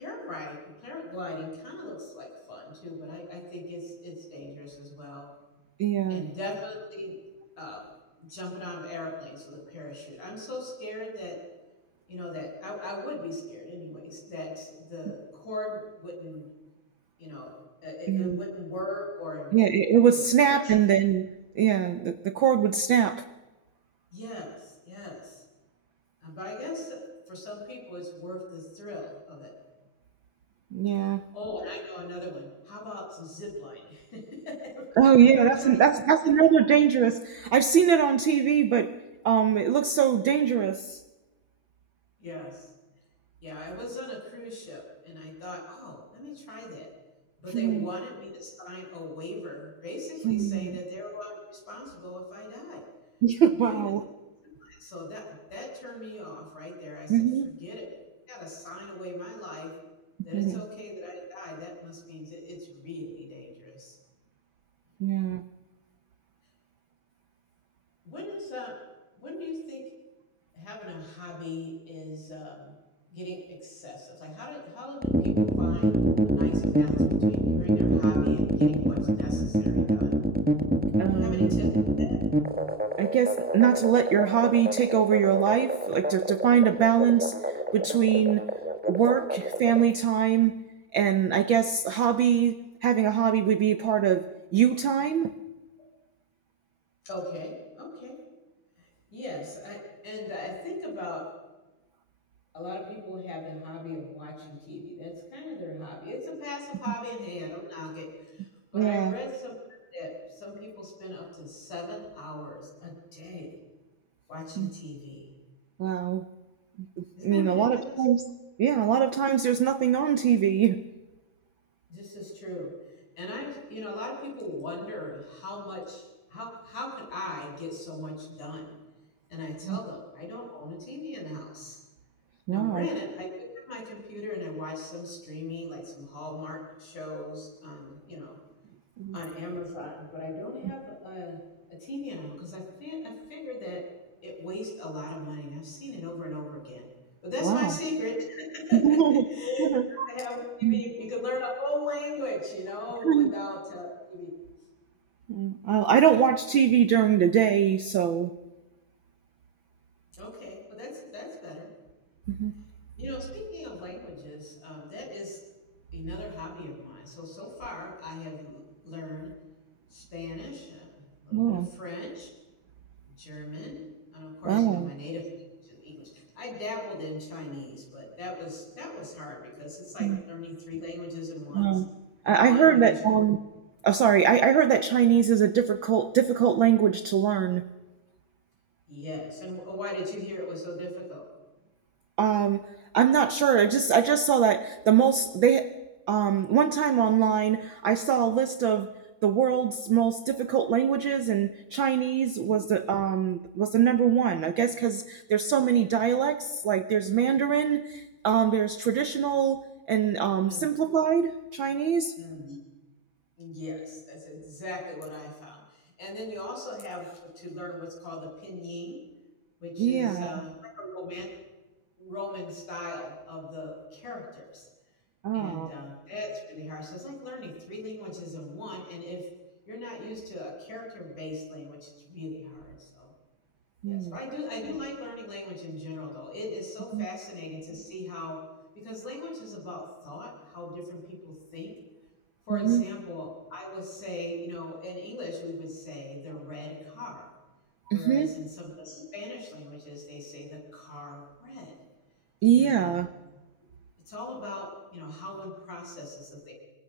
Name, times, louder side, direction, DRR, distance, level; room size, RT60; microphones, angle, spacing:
voice 1, 0.0-5.3 6.1-7.2 7.6-7.9 8.2-11.4 12.1-16.5 17.2-17.5 17.8-19.6 20.1-20.7 24.1-25.4 26.2-29.5 30.9-34.9 35.2-35.8 42.2-42.7 43.4-46.9 47.4-52.8 53.6-54.0 54.7-57.2 57.4-57.9 58.3-59.7 60.2-64.0 68.1-68.8 69.2-69.8 70.5-72.7 73.1-76.0 76.2-80.2 81.1-82.2 97.0-98.2 98.8-101.3 102.5-113.5 114.3-115.3 117.2-118.1 121.9-122.7 123.2-128.7 129.3-131.8 132.5-138.4 139.1-141.4 141.7-143.8 144.2-146.9 147.2-154.3 160.2-161.7 162.6-162.7 163.0-165.4 165.9-169.3 169.9-172.3 173.0-173.8 174.1-175.2 175.6-181.8 182.3-183.0 188.9-191.3 202.4-202.6 210.4-210.6 212.2-212.6 213.4-219.0 219.6-221.3 222.0-224.7 225.3-229.3 229.7-233.1 233.8-238.4 238.8-241.7 242.5-247.3 247.9-251.7 252.5-253.0 254.1-256.5, left 1 dB, 75° left, 0 dB, 9.1 m, -39 dB
voice 2, 5.8-6.2 18.1-18.4 19.5-21.3 21.5-23.2 30.7-31.2 35.0-39.0 39.2-41.0 47.5-47.9 50.2-50.7 53.2-54.0 57.1-57.5 60.3-60.6 65.0-65.4 81.0-81.6 83.0-88.4 88.9-90.6 90.9-92.6 92.8-94.3 94.5-95.3 108.7-109.1 114.6-114.7 115.8-116.2 116.8-118.2 118.6-120.8 129.7-129.8 132.5-132.9 139.0-139.2 140.6-140.7 147.4-147.7 148.7-149.2 149.6-150.1 150.6-150.8 153.0-153.3 155.3-158.3 162.3-162.5 171.3-171.7 174.4-174.9 180.0-180.2 181.5-181.9 182.2-183.4 183.8-187.6 192.2-192.6 192.9-195.7 196.1-198.9 199.2-212.1 219.8-220.4 225.2-225.7 233.8-234.1 236.9-237.1 242.5-242.8 247.9-248.3 252.4-253.1, right 9 dB, 80° right, 12 dB, 1.1 m, -23 dB
sound 1, 75.0-89.8, right 1 dB, 5° right, 0.8 m, -25 dB
27.5 x 24.0 x 6.8 m, 1.1 s
omnidirectional pair, 3.5 m